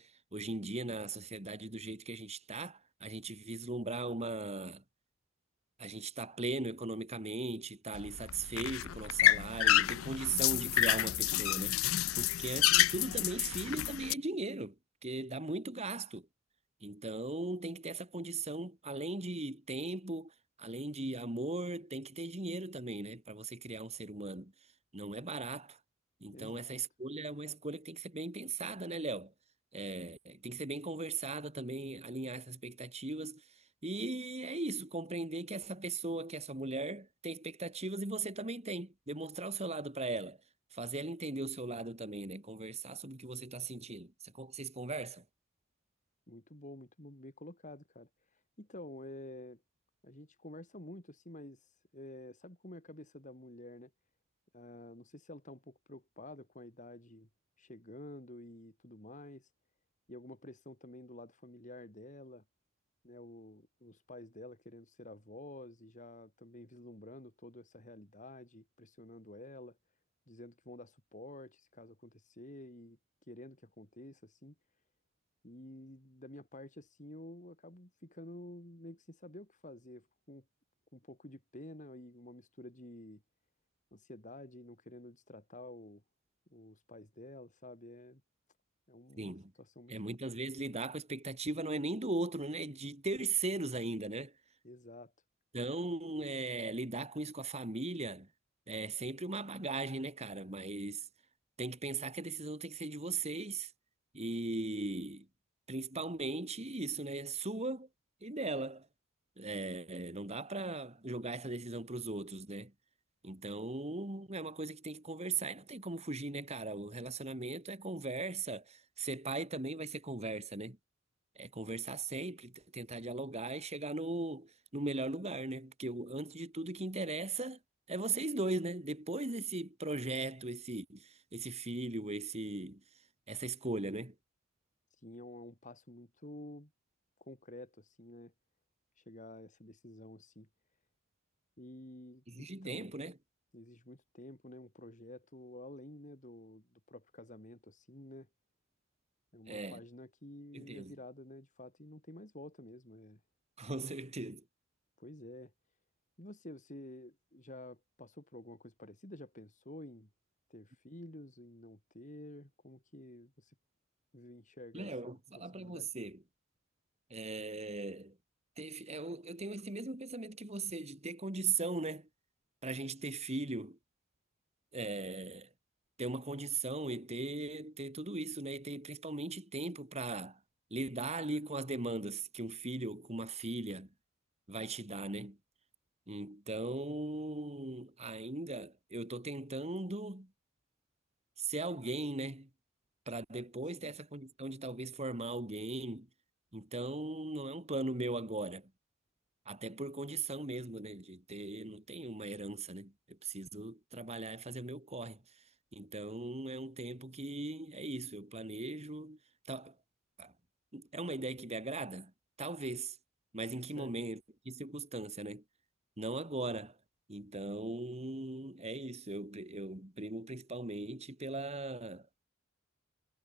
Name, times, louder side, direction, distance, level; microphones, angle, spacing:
voice 1, 0.0-4.8 5.8-11.8 12.1-16.3 16.8-24.5 24.9-25.8 26.2-29.3 29.7-40.4 40.7-45.2 89.2-89.5 89.9-94.3 95.5-98.3 98.7-101.1 101.6-103.7 104.1-105.3 105.7-107.9 108.2-108.9 109.4-112.7 113.2-120.8 121.4-127.6 127.9-132.8 133.3-134.1 142.3-143.1 149.5-149.8 150.5-150.9 153.6-154.4 164.7-166.2 167.1-168.2 168.6-172.1 172.6-173.8 174.7-175.5 176.0-180.4 180.7-183.9 184.5-185.4 186.1-190.3 191.4-192.5 193.1-196.1 196.5-198.7 199.5-205.2 205.7-209.2 209.5-209.8 210.2-210.3 210.7-212.1 212.4-213.0 213.3-214.2 214.4-215.4 216.0-216.8 217.1-222.1, right 2 dB, 30° right, 2.5 m, -39 dB
sound 1, 7.9-14.1, left 13 dB, 80° left, 0.5 m, -29 dB
voice 2, 26.3-26.8 46.3-49.6 50.0-53.9 54.5-57.3 57.6-59.5 60.1-62.4 63.0-69.8 70.3-74.5 75.4-80.4 80.9-83.2 83.9-86.0 86.5-88.2 88.9-90.0 94.6-95.1 134.9-136.7 137.2-138.3 138.9-140.5 141.6-142.9 143.5-148.3 149.3-153.2 155.0-155.5 156.2-160.1 160.5-163.5 164.1-165.9 193.6-193.9 213.8-213.9, left 1 dB, 35° left, 4.8 m, -50 dB
head